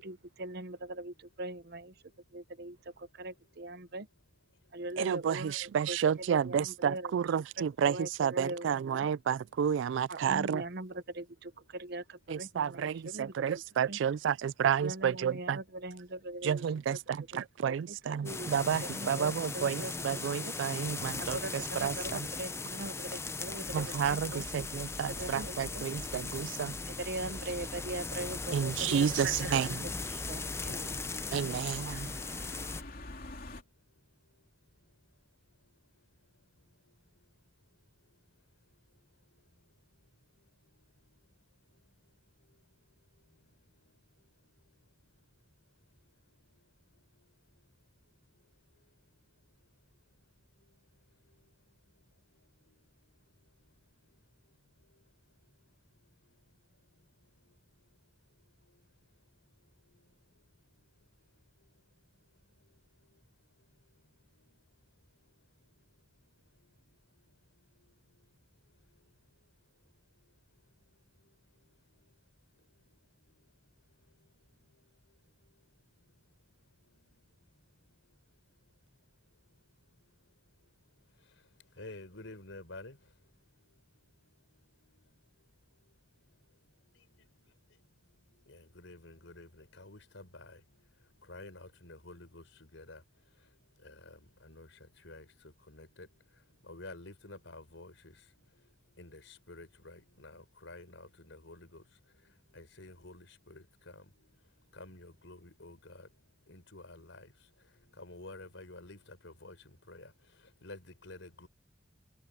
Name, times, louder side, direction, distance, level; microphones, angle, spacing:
voice 1, 0.0-1.9 2.3-4.1 4.7-6.0 6.3-7.1 7.8-9.1 10.1-13.3 13.9-14.0 14.8-16.6 17.3-17.4 17.9-18.5 18.8-19.9 20.4-20.5 21.2-24.5 24.8-25.8 26.9-29.5 30.1-31.0, right 2 dB, 55° right, 0.9 m, -41 dB
voice 2, 2.0-4.0 4.5-5.1 11.6-11.7 12.1-13.5 16.0-16.4 32.0-87.8 88.5-111.5, left 2 dB, 85° left, 4.5 m, -57 dB
voice 3, 5.0-10.6 12.3-15.6 16.4-22.3 23.7-26.8 28.5-29.8 31.3-32.1, right 8 dB, 75° right, 0.3 m, -31 dB
sound 1, 18.3-32.8, left 4 dB, 15° left, 0.6 m, -39 dB
sound 2, 23.6-33.6, left 1 dB, 50° left, 3.4 m, -46 dB
head